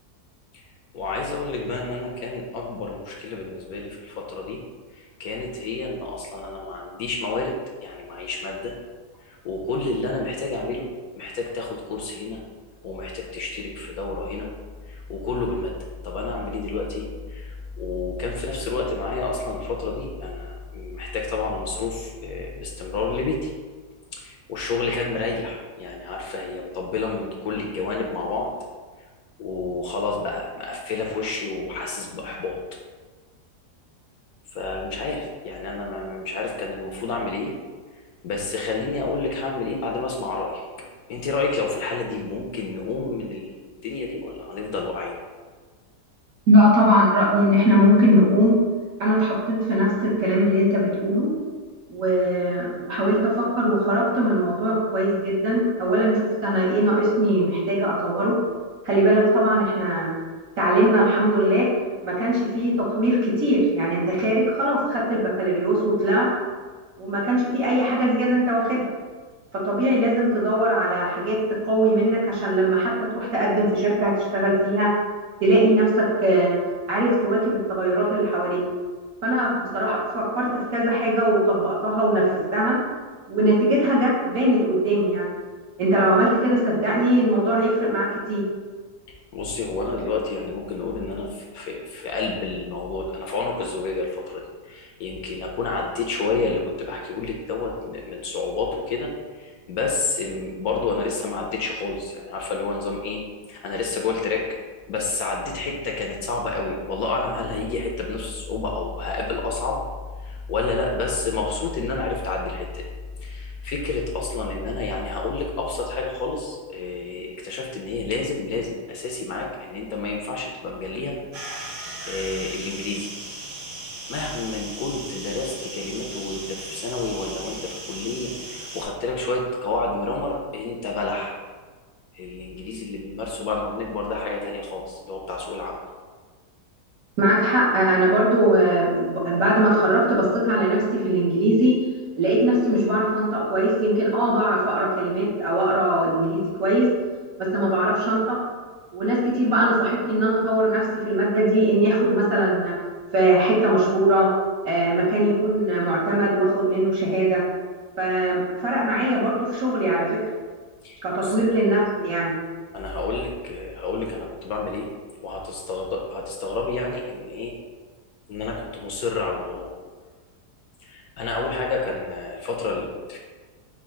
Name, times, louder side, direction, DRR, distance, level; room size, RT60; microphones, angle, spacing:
voice 1, 0.9-4.6 4.9-8.7 9.2-10.9 11.2-12.4 12.8-14.5 14.9-15.7 16.0-23.5 24.1-28.5 29.4-32.6 34.5-37.5 38.2-40.6 41.1-45.2 89.3-103.2 103.5-104.4 104.9-109.8 110.2-112.8 113.2-121.2 122.1-123.1 124.1-131.4 132.1-135.8 160.8-161.5 162.7-164.9 165.2-167.5 168.3-169.7 170.8-173.2, left 3 dB, 70° left, 0 dB, 1.0 m, -29 dB
voice 2, 46.5-48.5 49.0-51.3 51.9-58.4 58.8-60.1 60.6-61.7 62.0-66.3 67.0-68.8 69.6-71.4 71.6-74.9 75.4-76.6 76.9-78.6 79.2-82.2 82.5-82.8 83.3-85.3 85.8-88.4 137.2-141.8 142.2-146.9 147.4-148.4 148.9-152.7 153.1-154.3 154.6-157.4 158.0-160.2 161.0-162.3, right 1 dB, 55° right, -6 dB, 1.4 m, -20 dB
sound 1, 121.3-128.8, right 2 dB, 85° right, 1.6 m, -37 dB
4.5 x 2.3 x 4.4 m, 1.4 s
omnidirectional pair, 1.8 m